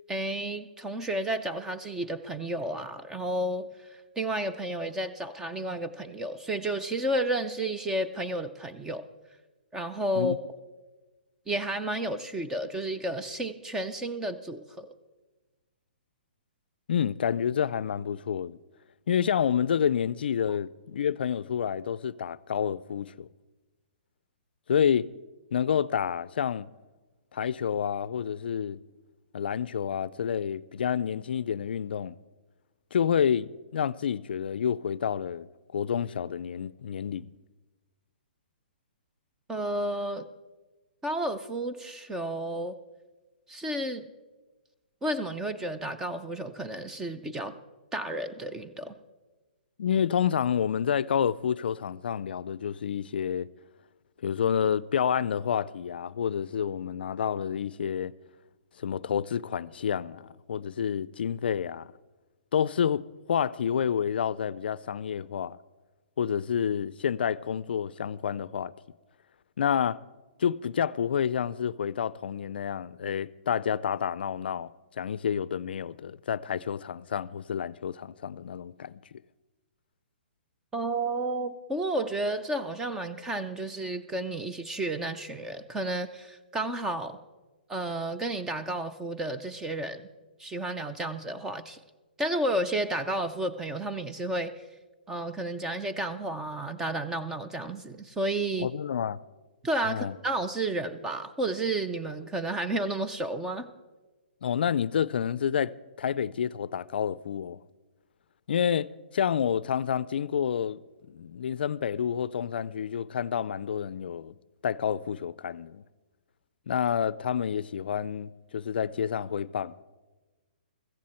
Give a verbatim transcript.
诶，同学在找他自己的朋友啊，然后另外一个朋友也在找他另外一个朋友，所以就其实会认识一些朋友的朋友，然后嗯，也还蛮有趣的，就是一个新全新的组合。嗯，感觉这还蛮不错的，因为像我们这个年纪的约朋友出来都是打高尔夫球，所以能够打像排球啊，或者是呃篮球啊之类比较年轻一点的运动，就会让自己觉得又回到了国中小的年年龄。呃，高尔夫球是为什么你会觉得打高尔夫球可能是比较大人的运动？因为通常我们在高尔夫球场上聊的就是一些，比如说呢标案的话题啊，或者是我们拿到了一些什么投资款项啊，或者是经费啊，都是话题会围绕在比较商业化或者是现代工作相关的话题。那就比较不会像是回到童年那样，诶，大家打打闹闹，讲一些有的没有的，在排球场上或是篮球场上的那种感觉。哦，不过我觉得这好像蛮看，就是跟你一起去的那群人，可能刚好呃跟你打高尔夫的这些人喜欢聊这样子的话题。但是我有些打高尔夫的朋友，他们也是会呃可能讲一些干话啊，打打闹闹这样子。所哦，真以的吗？对啊，可能哦刚好是人吧，或者是你们可能还没有那么熟吗？哦，那你这可能是在台北街头打高尔夫哦，因为像我常常经过林森北路或中山区，就看到蛮多人有带高尔夫球杆的。那他们也喜欢就是在街上挥棒。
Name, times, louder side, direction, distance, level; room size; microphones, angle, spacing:
voice 1, 0.1-9.0 9.7-10.4 11.5-14.9 39.5-40.3 41.0-42.8 43.5-44.1 45.0-47.5 47.9-48.9 80.7-87.2 87.7-90.0 90.4-91.8 92.2-94.5 95.1-98.7 99.6-103.7, right 1 dB, 10° right, 0.4 m, -32 dB
voice 2, 16.9-18.6 19.1-23.3 24.7-25.1 25.5-26.7 27.3-28.8 29.3-32.2 32.9-35.5 35.7-37.3 49.8-53.5 54.2-58.1 58.8-61.9 62.5-65.6 66.2-68.7 69.6-70.0 70.4-74.7 75.0-79.0 98.6-99.2 99.9-100.1 104.4-107.6 108.5-110.8 111.1-114.3 114.6-115.8 116.7-119.7, left 8 dB, 70° left, 0.4 m, -29 dB
15.5 x 14.5 x 4.3 m
hypercardioid pair, 160°, 6 cm